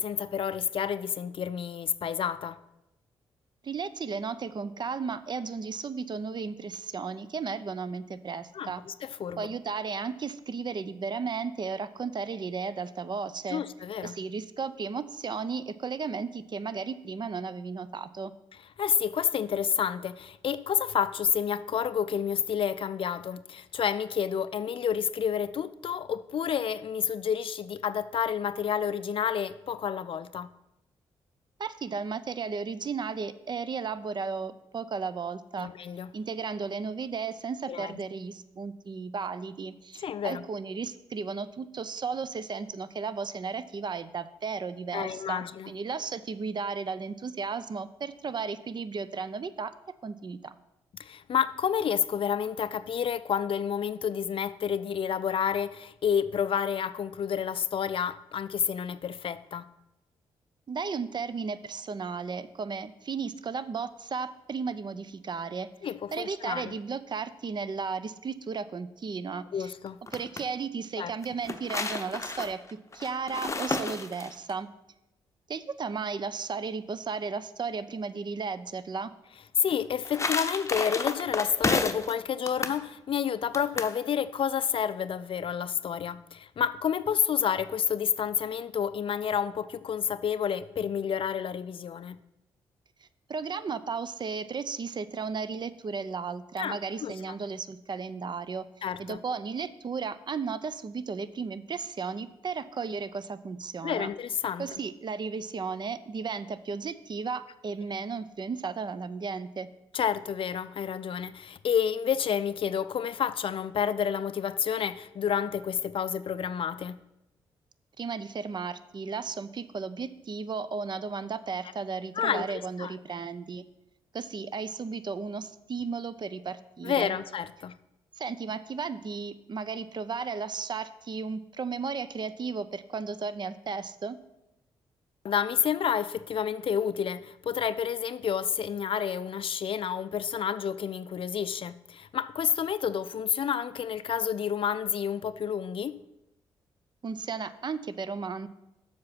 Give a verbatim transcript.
senza però rischiare di sentirmi spaesata. Rileggi le note con calma e aggiungi subito nuove impressioni che emergono a mente Ah, fresca. questo è Può furbo. aiutare anche scrivere liberamente o raccontare le idee ad alta voce, Giusto, è vero. così riscopri emozioni e collegamenti che magari prima non avevi notato. Eh sì, questo è interessante. E cosa faccio se mi accorgo che il mio stile è cambiato? Cioè, mi chiedo, è meglio riscrivere tutto oppure mi suggerisci di adattare il materiale originale poco alla volta? Parti dal materiale originale e rielaboralo poco alla Ah, volta, meglio. integrando le nuove idee senza Grazie. perdere gli spunti validi. Sì, è vero. Alcuni riscrivono tutto solo se sentono che la voce narrativa è davvero Eh, diversa, immagino. quindi lasciati guidare dall'entusiasmo per trovare equilibrio tra novità e continuità. Ma come riesco veramente a capire quando è il momento di smettere di rielaborare e provare a concludere la storia, anche se non è perfetta? Dai un termine personale, come finisco la bozza prima di Sì, modificare, può per evitare funzionare. di bloccarti nella riscrittura continua. Giusto. Oppure chiediti se i Certo. cambiamenti rendono la storia più chiara o solo diversa. Ti aiuta mai lasciare riposare la storia prima di rileggerla? Sì, effettivamente rileggere la storia dopo qualche giorno mi aiuta proprio a vedere cosa serve davvero alla storia. Ma come posso usare questo distanziamento in maniera un po' più consapevole per migliorare la revisione? Programma pause precise tra una rilettura e l'altra, Ah, magari giusto. segnandole sul calendario, e Certo. dopo ogni lettura annota subito le prime impressioni per raccogliere cosa Vero, funziona. interessante. Così la revisione diventa più oggettiva e meno influenzata dall'ambiente. Certo, è vero, hai ragione. E invece mi chiedo come faccio a non perdere la motivazione durante queste pause programmate? Prima di fermarti, lascia un piccolo obiettivo o una domanda aperta da Ah, ritrovare quando interessante. riprendi. Così hai subito uno stimolo per Vero, ripartire. certo. Senti, ma ti va di magari provare a lasciarti un promemoria creativo per quando torni al testo? Guarda, mi sembra effettivamente utile. Potrei per esempio segnare una scena o un personaggio che mi incuriosisce. Ma questo metodo funziona anche nel caso di romanzi un po' più lunghi? Funziona anche per romanzi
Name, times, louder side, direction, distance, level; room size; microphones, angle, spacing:
voice 1, 0.0-2.6 8.5-9.5 13.5-14.1 18.8-30.5 35.6-36.1 37.7-37.9 40.0-40.4 44.9-45.7 51.0-59.7 65.8-66.8 69.5-70.0 71.0-71.1 79.6-92.2 96.6-97.1 98.8-99.2 103.8-104.8 109.9-117.0 122.2-122.9 126.8-127.7 135.2-146.0, left 8 dB, 50° left, 0.4 m, -29 dB
voice 2, 3.6-8.8 9.4-13.6 14.0-18.3 31.6-35.7 36.1-49.7 50.0-50.6 60.7-65.7 66.1-69.7 70.1-74.7 75.5-79.1 93.3-98.7 99.0-104.1 104.6-109.7 118.0-123.6 124.1-127.2 128.2-134.2 147.0-148.5, right 5 dB, 40° right, 0.5 m, -34 dB
sound 1, 69.9-70.4 71.2-74.5 79.7-82.1 82.5-82.8 83.5-84.0, left 3 dB, 25° left, 0.8 m, -31 dB
7.6 x 5.7 x 5.8 m
hypercardioid pair, 40°, 12 cm